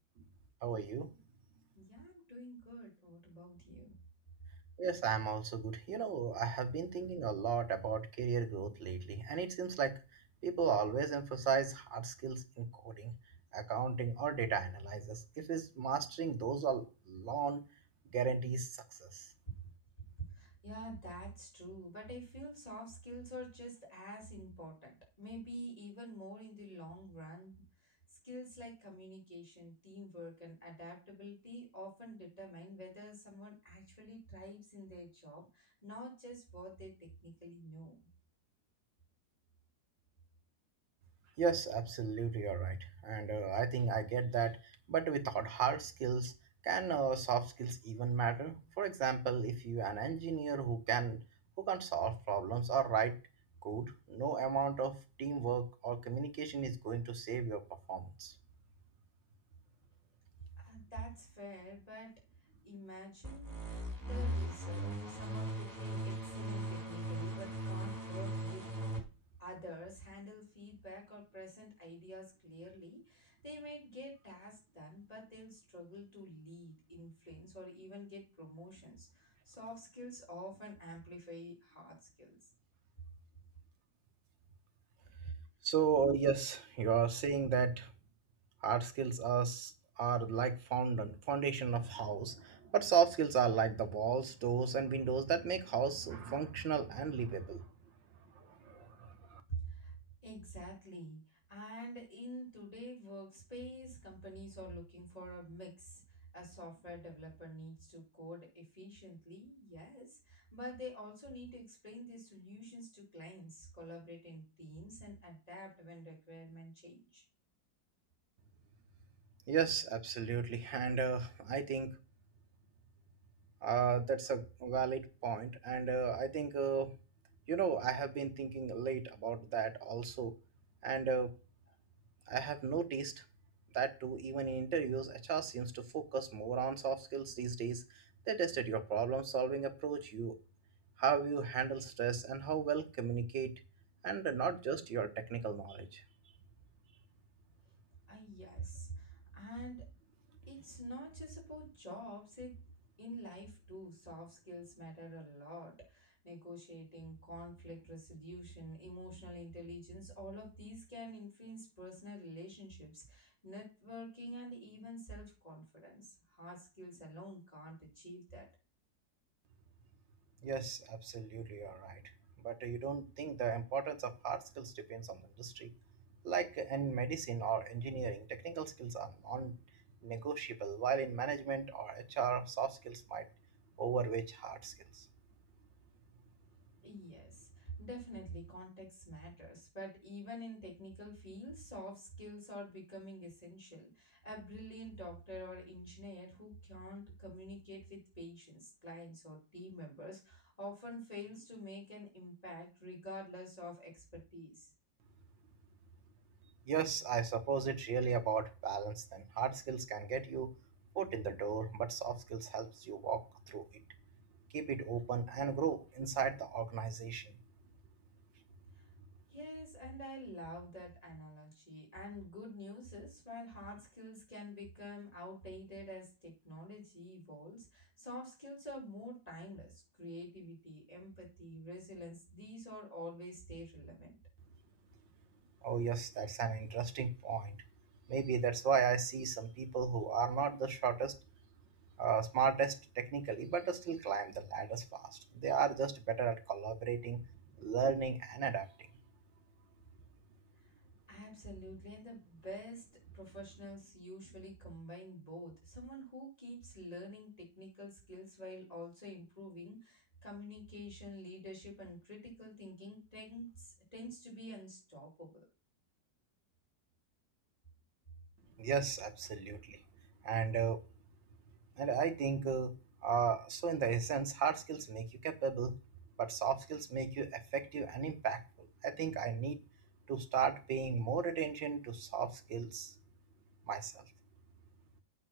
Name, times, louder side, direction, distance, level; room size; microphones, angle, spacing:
voice 1, 0.6-1.1 4.8-9.9 10.4-13.1 13.5-17.6 18.1-18.7 19.0-19.3 41.4-42.8 43.0-44.6 44.9-46.3 46.6-51.2 51.6-53.2 53.6-57.6 57.9-58.3 85.6-87.9 88.6-89.7 90.0-97.6 98.4-99.4 119.5-121.9 123.6-126.9 127.5-130.3 130.8-131.3 132.3-133.1 133.7-140.3 141.0-143.5 144.0-146.0 170.4-172.0 172.4-175.7 176.2-179.5 180.0-183.2 183.8-185.1 206.7-210.5 211.0-213.2 213.5-213.6 214.5-217.3 235.6-237.6 238.1-241.1 242.0-247.2 247.6-248.7 268.6-269.8 270.2-270.8 271.8-272.7 273.0-275.7 276.2-278.4 278.8-279.6 280.1-282.9 283.7-284.0, right 6 dB, 85° right, 2.0 m, -35 dB
voice 2, 1.7-3.9 10.4-10.5 20.3-27.5 27.8-28.0 28.2-36.9 37.2-38.0 60.6-62.2 62.6-63.5 64.0-68.6 69.4-82.4 85.2-85.3 99.5-99.9 100.2-101.2 101.5-117.2 148.1-149.9 150.5-152.5 153.0-168.5 186.8-204.7 218.8-218.9 219.3-234.1 251.1-252.8 253.1-265.4, equal, 20° left, 5.5 m, -48 dB
sound 1, 63.2-69.0, right 1 dB, 10° right, 4.2 m, -39 dB
8.6 x 6.9 x 6.1 m
omnidirectional pair, 1.9 m